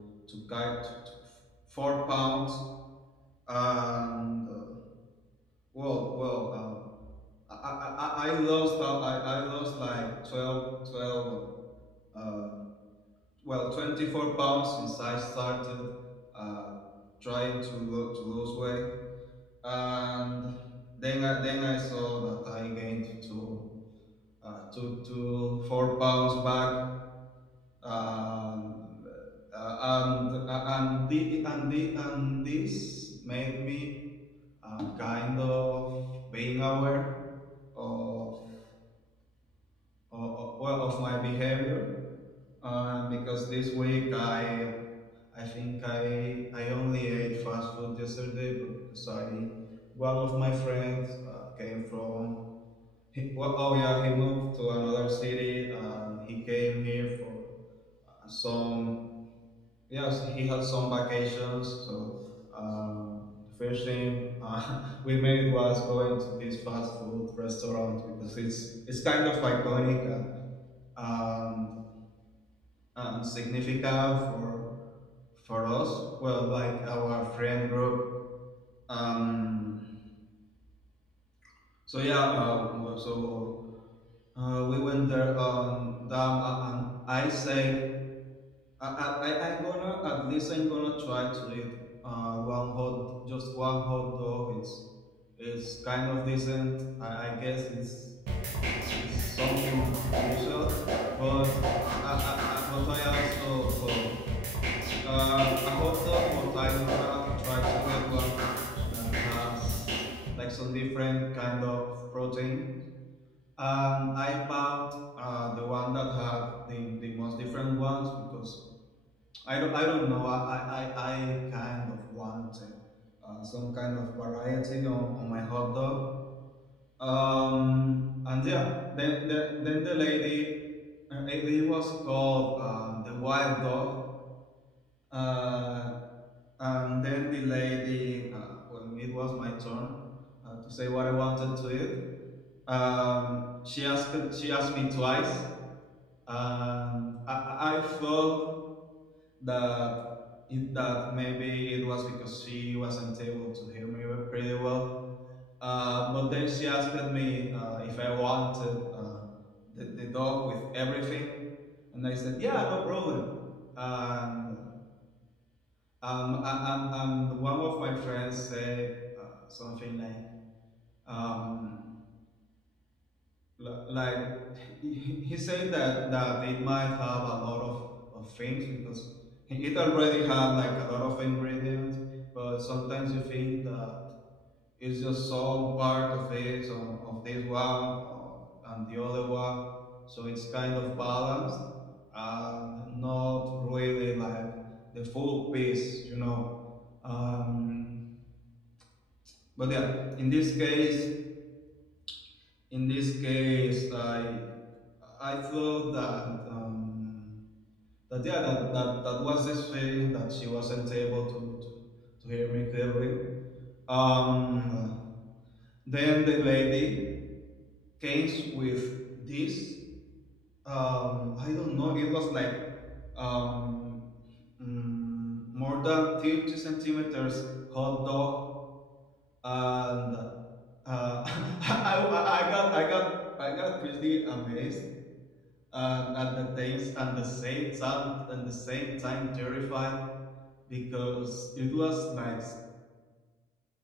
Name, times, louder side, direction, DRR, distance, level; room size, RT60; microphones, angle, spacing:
voice 1, 0.3-0.9 1.7-2.6 3.5-4.7 5.7-6.8 7.5-11.4 12.1-12.6 13.4-15.8 16.3-16.7 17.2-18.9 19.6-20.5 21.0-23.6 24.4-26.7 27.8-29.3 29.5-33.9 34.6-36.0 36.3-37.1 37.7-38.3 40.1-41.8 42.6-44.7 45.3-49.5 49.9-52.4 53.1-57.5 58.2-58.9 59.9-62.1 62.5-63.3 63.6-70.3 71.0-71.7 73.0-74.7 75.4-78.0 78.9-79.9 81.9-83.5 84.4-87.8 88.8-91.7 92.0-94.8 95.4-98.1 99.0-100.7 101.2-101.6 102.0-104.1 105.0-108.4 108.9-110.0 110.3-111.8 112.1-112.6 113.6-114.9 115.2-118.6 119.3-122.7 123.2-126.0 127.0-130.5 131.1-133.9 135.1-135.9 136.6-139.9 140.4-141.9 142.7-145.4 146.3-148.4 149.4-149.9 150.5-154.9 155.6-159.2 159.7-161.3 161.9-163.3 163.8-164.7 166.0-168.9 169.2-170.2 171.1-171.8 173.6-174.3 174.5-177.8 178.1-179.0 179.5-182.0 182.3-184.0 184.8-189.6 190.1-191.6 192.1-194.5 194.9-196.4 197.0-198.0 199.6-199.9 200.2-201.1 202.1-202.2 202.7-204.4 205.0-207.3 208.1-211.6 212.2-213.2 213.9-214.9 215.9-217.0 218.0-218.9 219.2-219.7 220.6-222.5 223.1-224.0 224.6-227.4 227.7-228.3 229.4-230.3 230.9-233.1 233.4-234.8 235.7-240.0 240.7-242.5, left 1 dB, 5° left, -4 dB, 0.5 m, -31 dB
sound 1, 98.3-110.3, right 1 dB, 80° right, 0.6 m, -32 dB
2.5 x 2.2 x 2.4 m, 1.4 s
cardioid pair, 110°, 17 cm